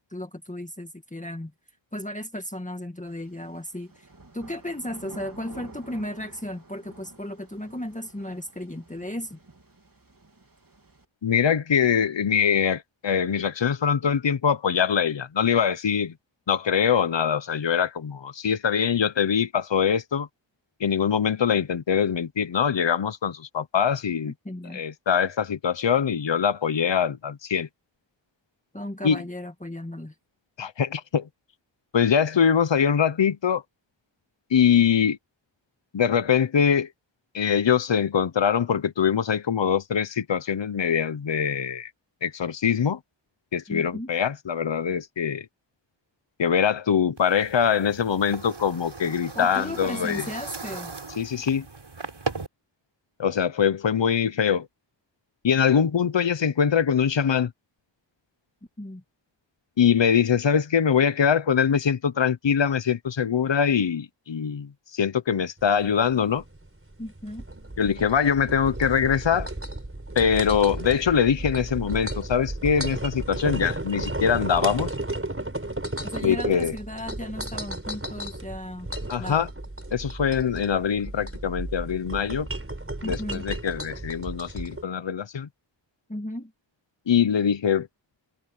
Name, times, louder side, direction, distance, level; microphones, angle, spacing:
voice 1, 0.1-1.5 1.9-9.4 24.4-24.8 28.7-30.1 43.7-44.1 49.3-50.9 58.8-59.0 67.0-67.4 76.0-78.9 79.2-79.5 83.0-83.4 86.1-86.5, left 1 dB, 15° left, 1.9 m, -35 dB
sound 1, 3.1-11.0, right 3 dB, 45° right, 3.7 m, -50 dB
voice 2, 11.2-16.1 16.5-20.3 20.8-24.3 24.7-27.7 29.0-29.2 30.6-31.3 31.9-33.6 34.5-35.2 35.9-36.9 37.3-41.9 42.2-43.0 43.5-45.5 46.4-50.2 51.2-51.6 53.2-54.7 55.4-57.5 59.8-66.4 67.8-69.5 70.1-74.9 76.2-76.8 79.1-79.5 79.9-82.5 83.0-85.5 87.1-87.9, left 7 dB, 70° left, 0.9 m, -23 dB
sound 2, 47.2-52.5, right 3 dB, 80° right, 5.6 m, -37 dB
sound 3, 65.6-84.8, right 1 dB, 30° right, 4.7 m, -34 dB
wide cardioid pair, 55°, 46 cm